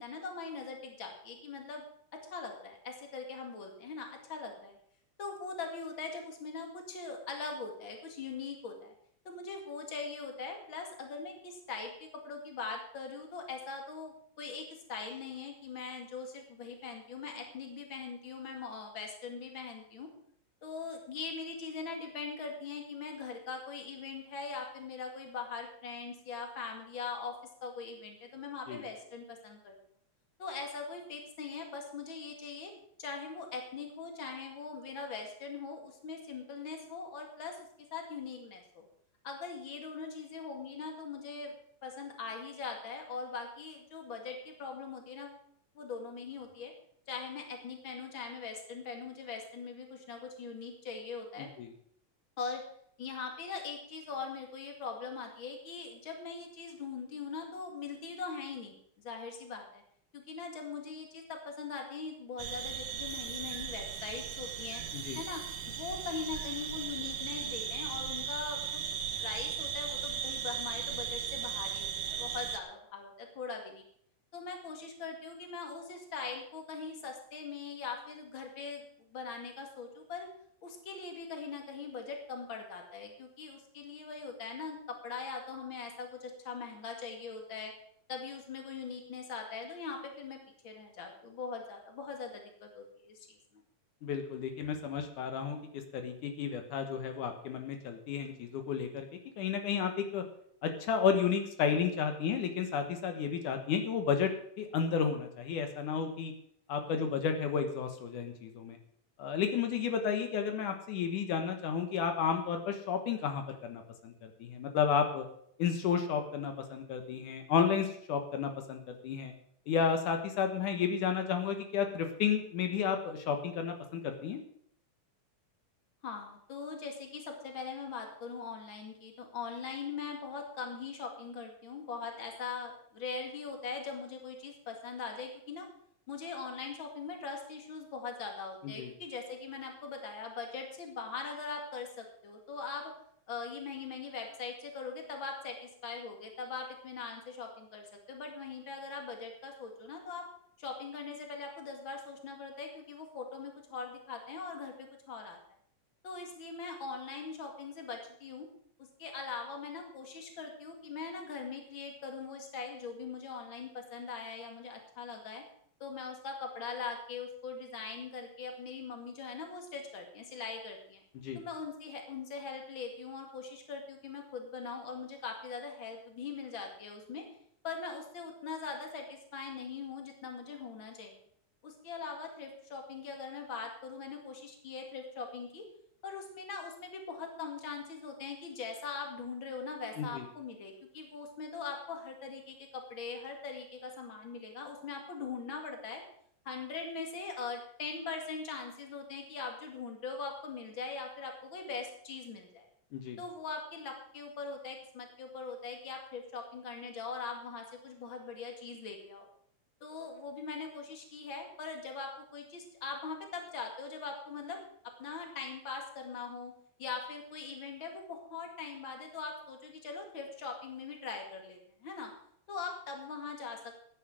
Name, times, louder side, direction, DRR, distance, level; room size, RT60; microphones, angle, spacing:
voice 1, 0.0-1.8 2.1-4.8 5.2-8.9 9.2-20.1 20.6-27.4 27.6-29.8 30.4-32.7 33.0-37.6 37.9-38.9 39.2-41.5 41.8-45.4 45.7-46.7 47.1-51.5 52.4-52.6 53.0-59.8 60.1-64.8 65.1-68.8 69.2-73.8 74.3-80.3 80.6-87.7 88.1-93.4 126.0-135.7 136.1-142.9 143.3-150.2 150.6-155.4 156.0-158.5 159.0-165.4 165.8-171.0 171.3-177.2 177.6-181.2 181.6-185.6 186.0-196.0 196.4-202.7 203.2-209.3 209.8-214.6 215.0-216.5 216.8-222.1 222.5-223.8, left 5 dB, 40° left, 3 dB, 2.8 m, -41 dB
voice 2, 51.4-51.7 64.9-65.2 94.0-95.6 95.9-99.1 99.4-100.2 100.6-104.3 104.6-106.3 106.7-108.8 109.2-115.3 115.6-119.3 119.7-124.4 138.6-138.9 171.2-171.4 190.0-190.2 202.9-203.2, left 7 dB, 85° left, 5 dB, 2.8 m, -32 dB
sound 1, 62.4-72.6, right 8 dB, 80° right, 2.6 m, -37 dB
14.5 x 9.8 x 6.3 m, 0.68 s
omnidirectional pair, 3.5 m